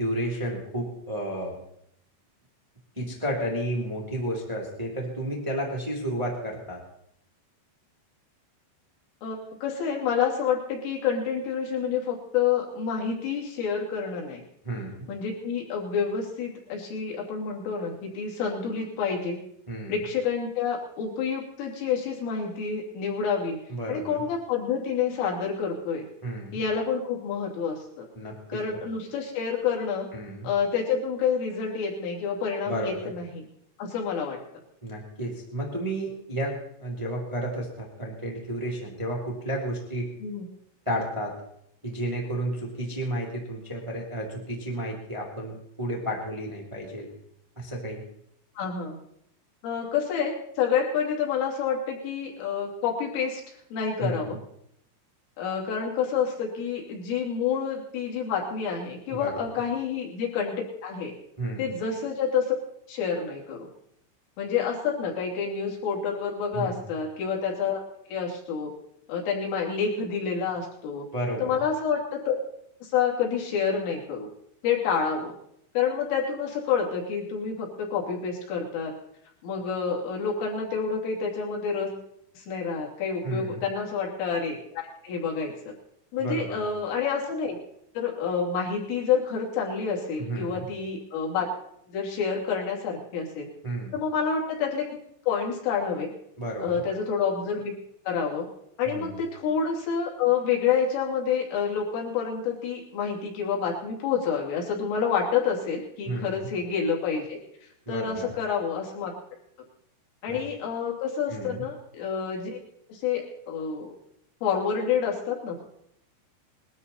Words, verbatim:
Duration खूप अ, किचकट आणि मोठी गोष्ट असते, तर तुम्ही त्याला कशी सुरुवात करता? अ, कसं आहे, मला असं वाटतं, की कंटेंट क्युरेशन म्हणजे फक्त माहिती शेअर करणं नाही. हं, म्हणजे ती अ, व्यवस्थित अशी आपण म्हणतो ना, की ती संतुलित पाहिजे. हं. प्रेक्षकांच्या उपयुक्तची अशीच माहिती निवडावी आणि बरोबर. कोणत्या पद्धतीने सादर करतोय, हं. याला पण खूप महत्त्व असतं. नक्कीच, कारण नक्कीच. नुसतं शेअर करणं हं. अ, त्याच्यातून काही रिझल्ट येत नाही किंवा परिणाम येत बरोबर. नाही, असं मला वाटतं. नक्कीच. मग तुम्ही या अ, जेव्हा करत असतात कंटेंट क्युरेशन, तेव्हा कुठल्या गोष्टी हं, टाळतात, की जेणेकरून चुकीची माहिती तुमच्यापर्यंत अ, चुकीची माहिती आपण पुढे पाठवली नाही पाहिजे, असं काही? हां, हां. अ, कसं आहे, सगळ्यात पहिले तर मला असं वाटतं, की कॉपी पेस्ट नाही करावं. हं. अ, कारण कसं असतं, की जी मूळ ती जी बातमी आहे किंवा अ, बरोबर. काहीही जे कंटेंट आहे, ते हं, जसंच्या तसं शेअर नाही करू. म्हणजे असतात ना, काही-काही न्यूज पोर्टलवर बघा हं. असतात किंवा त्याचा हे असतो, अ, त्यांनी मा लेख दिलेला असतो. तर बरोबर. मला असं वाटतं तर तसा कधी शेअर नाही करू. ते टाळावं. कारण मग त्यातून असं कळतं, की तुम्ही फक्त कॉपी पेस्ट करतात. मग अ, लोकांना तेवढं काही त्याच्यामध्ये रस नाही राहत. काही उपयोग हं. त्यांना असं वाटतं, "अरे, काय हे बघायचं." म्हणजे अ, बरोबर. आणि असं नाही, तर अ, माहिती जर खरंच चांगली असेल किंवा हं, ती अ, बातमी जर शेअर करण्यासारखी असेल, तर हं. मग मला वाटतं त्यातले पॉइंट्स काढावे. अ, बरोबर. त्याचं थोडं ऑब्झर्वेशन करावं आणि मग हं. ते थोडंसं अ, वेगळ्या याच्यामध्ये अ, लोकांपर्यंत ती माहिती किंवा बातमी पोहोचवावी. असं तुम्हाला वाटत असेल, की खरंच हं. हे गेलं पाहिजे, तर असं बरोबर. करावं असं मला वाटतं. आणि नक्की. अ, कसं असतं हं. ना, अ, जे असे अ, फॉरवर्डेड असतात ना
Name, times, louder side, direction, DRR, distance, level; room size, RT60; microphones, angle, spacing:
voice 1, 0.0-1.6 2.9-6.8 14.6-15.1 19.7-20.0 23.7-24.2 26.2-26.6 28.1-28.6 30.1-30.5 32.6-33.1 34.8-40.1 40.8-41.3 41.8-47.1 47.5-48.0 54.0-54.3 59.1-59.4 61.4-61.7 66.5-66.9 71.1-71.6 83.2-83.6 86.2-86.6 90.2-90.7 93.6-93.9 96.4-96.8 98.8-99.2 106.0-106.5 107.8-108.3 110.3-110.4 111.3-111.6, right 1 dB, 10° right, -2 dB, 1.5 m, -32 dB
voice 2, 9.2-14.4 15.1-19.4 19.9-23.6 23.9-26.1 26.5-28.1 28.5-30.1 30.4-33.5 33.8-34.4 40.2-40.5 48.6-49.0 49.6-53.4 53.7-54.4 55.4-61.1 61.6-62.6 62.9-63.7 64.4-67.8 68.1-68.7 69.1-71.1 71.4-72.4 72.8-74.3 74.6-75.3 75.8-78.9 79.4-81.9 82.4-85.7 86.1-87.6 88.0-91.5 91.9-93.5 93.9-95.0 95.3-96.1 96.6-97.7 98.1-98.5 98.8-107.4 107.9-109.1 110.2-112.6 112.9-113.9 114.4-115.7, left 6 dB, 85° left, -2 dB, 5.4 m, -28 dB
20.5 x 12.5 x 4.2 m, 0.72 s
omnidirectional pair, 5.5 m